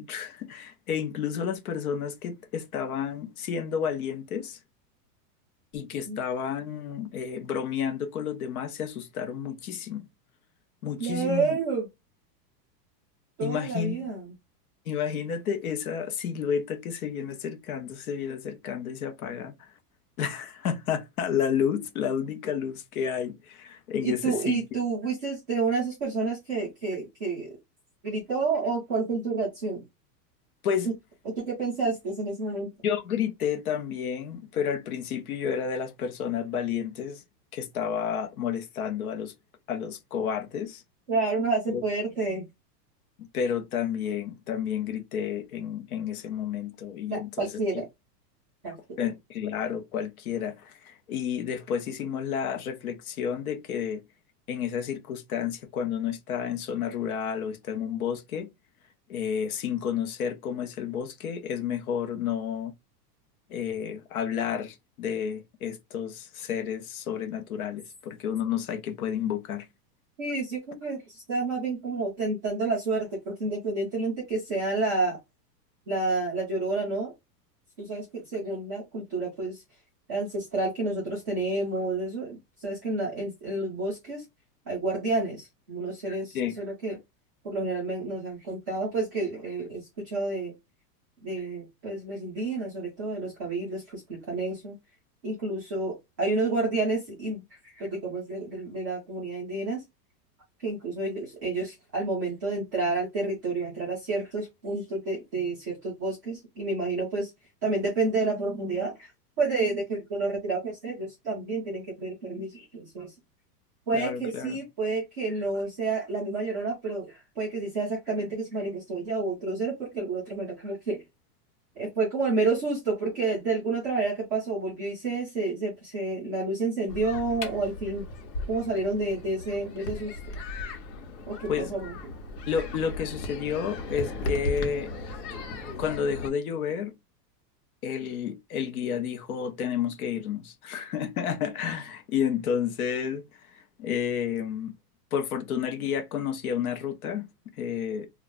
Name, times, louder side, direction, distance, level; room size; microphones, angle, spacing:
voice 1, 0.0-4.6 5.7-10.1 10.8-11.6 13.4-14.1 14.9-19.7 20.2-24.6 30.6-30.9 32.8-37.2 37.5-39.3 39.7-40.8 41.7-41.8 43.2-47.5 47.7-47.8 49.0-54.0 54.5-58.5 59.1-62.7 63.5-69.7 86.3-86.6 113.9-114.6 131.5-131.7 132.5-134.9 135.8-136.9 137.8-143.2 143.5-144.7 145.1-147.3 147.6-148.1, left 8 dB, 60° left, 0.7 m, -31 dB
voice 2, 11.0-11.9 13.4-14.3 24.0-27.5 28.0-29.8 31.2-32.7 41.1-42.4 47.1-47.9 48.6-48.7 70.2-75.2 75.9-77.1 77.8-79.6 80.1-84.2 84.7-87.0 87.4-90.5 91.2-94.8 95.2-99.8 100.6-107.3 107.6-109.1 109.4-113.1 113.9-121.0 121.8-128.0 128.5-130.1 131.3-131.9, right 3 dB, 15° right, 0.4 m, -29 dB
sound 1, 126.9-136.3, left 2 dB, 90° left, 1.1 m, -36 dB
2.3 x 2.0 x 3.5 m
supercardioid pair, 180°, 49 cm